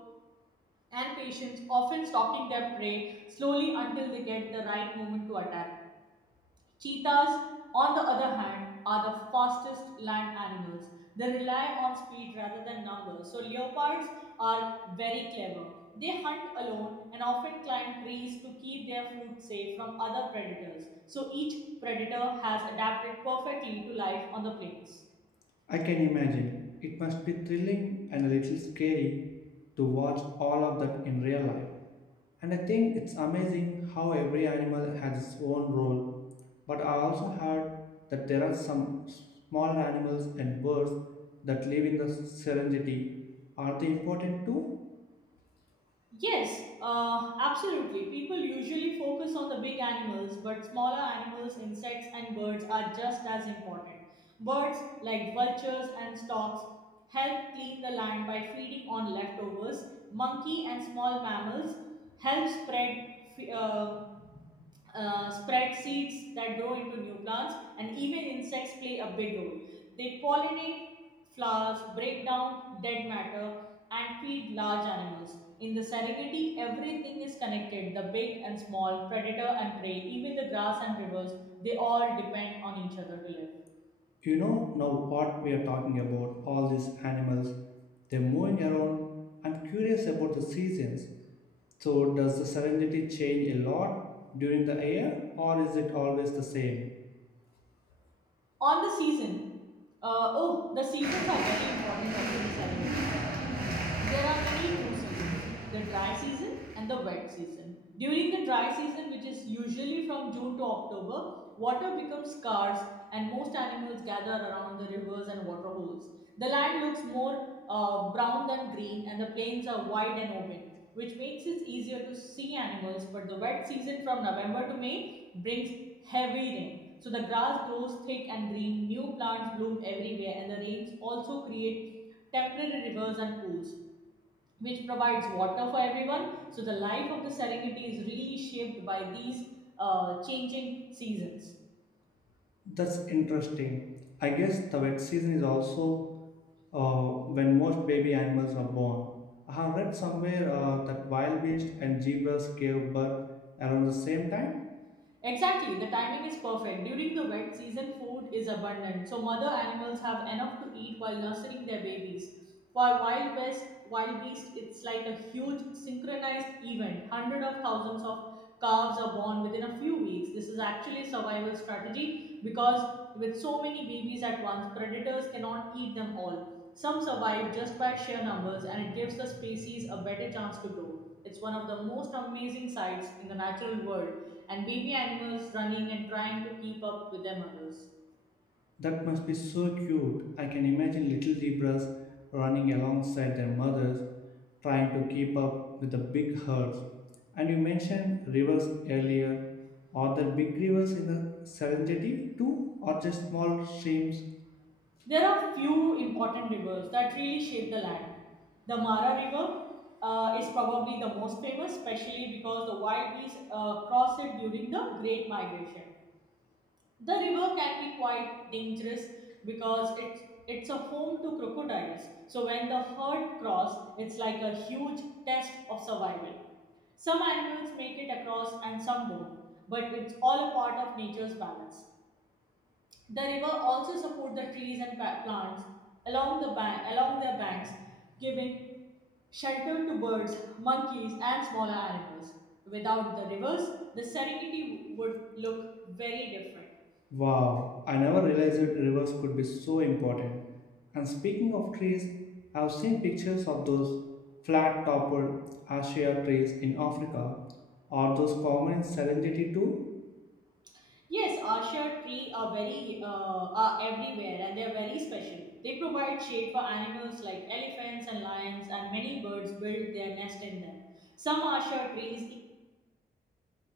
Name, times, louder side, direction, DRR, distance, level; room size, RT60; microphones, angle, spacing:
voice 1, 0.9-5.7 6.8-7.4 7.7-10.8 11.2-14.1 14.4-20.8 21.1-21.6 21.8-25.0 46.2-54.0 54.4-56.6 57.1-59.8 60.1-61.7 62.2-63.0 63.4-64.0 64.3-64.5 64.9-70.8 71.3-73.5 73.9-75.3 75.6-81.3 81.6-83.5 98.6-99.4 100.0-103.1 104.0-105.4 105.7-111.3 111.6-112.8 113.1-116.0 116.4-117.4 117.7-120.7 120.9-125.0 125.3-125.7 126.0-131.7 132.3-133.7 134.6-139.4 139.8-141.5 155.2-162.3 162.7-168.2 168.6-172.1 172.4-172.8 173.1-176.4 176.8-180.9 181.4-184.1 184.5-187.7 205.1-208.1 208.7-209.5 210.0-215.8 217.0-219.0 219.4-220.1 220.5-222.0 222.3-226.4 227.0-229.3 229.7-231.8 233.1-235.6 236.1-237.7 238.2-238.6 239.3-242.3 242.7-243.7 243.9-245.6 245.8-246.7 261.1-270.7 271.2-272.3, right 1 dB, 25° right, 0 dB, 0.6 m, -33 dB
voice 2, 25.7-26.5 26.8-29.2 29.8-31.7 32.4-36.0 36.7-37.7 38.1-39.2 39.5-40.9 41.4-43.1 43.6-44.7 84.2-87.5 88.1-89.0 89.4-91.0 91.8-93.9 94.3-96.9 142.7-143.8 144.2-146.0 146.7-149.1 149.5-153.1 153.6-154.6 188.8-191.8 192.3-194.0 194.6-195.5 195.8-196.7 197.3-199.4 199.9-204.2 247.1-250.4 250.9-252.0 252.5-253.9 254.4-255.3 255.7-257.3 257.9-259.7, left 4 dB, 80° left, 2 dB, 0.5 m, -30 dB
sound 1, 101.0-106.9, right 1 dB, 70° right, 0.7 m, -34 dB
4.3 x 2.8 x 2.8 m, 1.2 s
wide cardioid pair, 170°, 16 cm